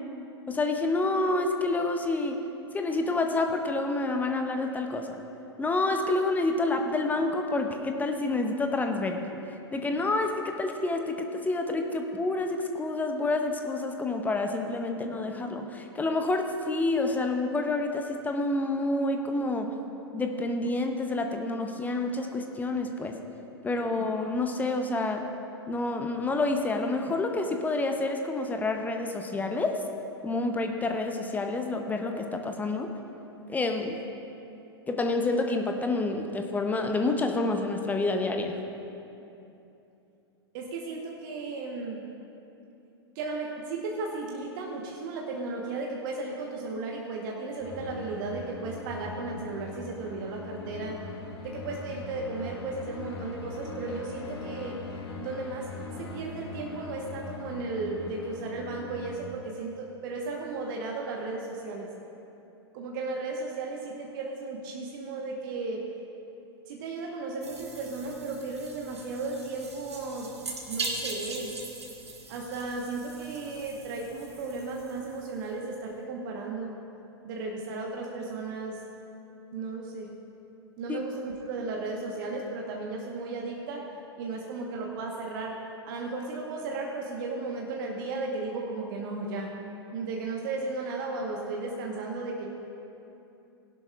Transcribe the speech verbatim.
O sea, dije, no, es que luego sí, es que necesito WhatsApp porque luego me van a hablar de tal cosa. No, es que luego necesito la app del banco porque qué tal si necesito transferir. De que no, es que qué tal si este, qué tal si otro, y que puras excusas, puras excusas como para simplemente no dejarlo. Que a lo mejor sí, o sea, a lo mejor ahorita sí estamos muy como dependientes de la tecnología en muchas cuestiones, pues. Pero no sé, o sea, no, no lo hice. A lo mejor lo que sí podría hacer es como cerrar redes sociales, como un break de redes sociales, lo, ver lo que está pasando. Eh, que también siento que impactan de, forma, de muchas formas en nuestra vida diaria. Es que siento que, que a lo mejor sí te facilita muchísimo la tecnología de que puedes salir con tu celular y pues ya tienes ahorita la habilidad de que puedes pagar con el celular si se te olvidó la cartera, de que puedes pedirte de comer, puedes hacer un montón de cosas, pero yo siento que donde más se pierde el tiempo no es tanto con el de que usar el banco y eso, porque siento, pero es algo moderado las redes sociales. Como que en las redes sociales sí te pierdes muchísimo de que sí te ayuda a conocer muchas personas, pero pierdes demasiado el tiempo, no sé, hasta siento que trae como problemas más emocionales de estarte comparando, de revisar a otras personas, no lo sé. No me gusta mucho lo de las redes sociales, pero también ya soy muy adicta y no es como que lo pueda cerrar. A lo mejor sí lo puedo cerrar, pero si llega un momento en el día de que digo como que no, ya, de que no estoy haciendo nada o estoy descansando, de que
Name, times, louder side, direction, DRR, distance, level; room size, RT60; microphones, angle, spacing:
voice 1, 0.5-2.4 2.7-5.2 5.6-9.2 9.7-19.7 20.1-23.2 23.6-25.2 25.7-29.8 30.2-32.9 33.5-34.0 34.9-38.6 80.9-81.0, left 2 dB, 10° left, 4 dB, 0.7 m, -28 dB
voice 2, 40.5-42.1 43.1-51.0 51.4-54.8 55.2-55.7 56.0-61.9 62.7-65.8 66.7-70.3 70.7-71.6 72.3-76.7 77.2-78.8 79.5-80.1 80.8-83.9 84.2-89.5 89.9-92.5, right 3 dB, 45° right, 0 dB, 1.2 m, -35 dB
sound 1, 47.6-59.2, left 3 dB, 60° left, 1.5 m, -41 dB
sound 2, 67.4-75.5, right 3 dB, 75° right, 1.6 m, -40 dB
17.0 x 11.0 x 2.4 m, 2.9 s
figure-of-eight pair, 100°, 14 cm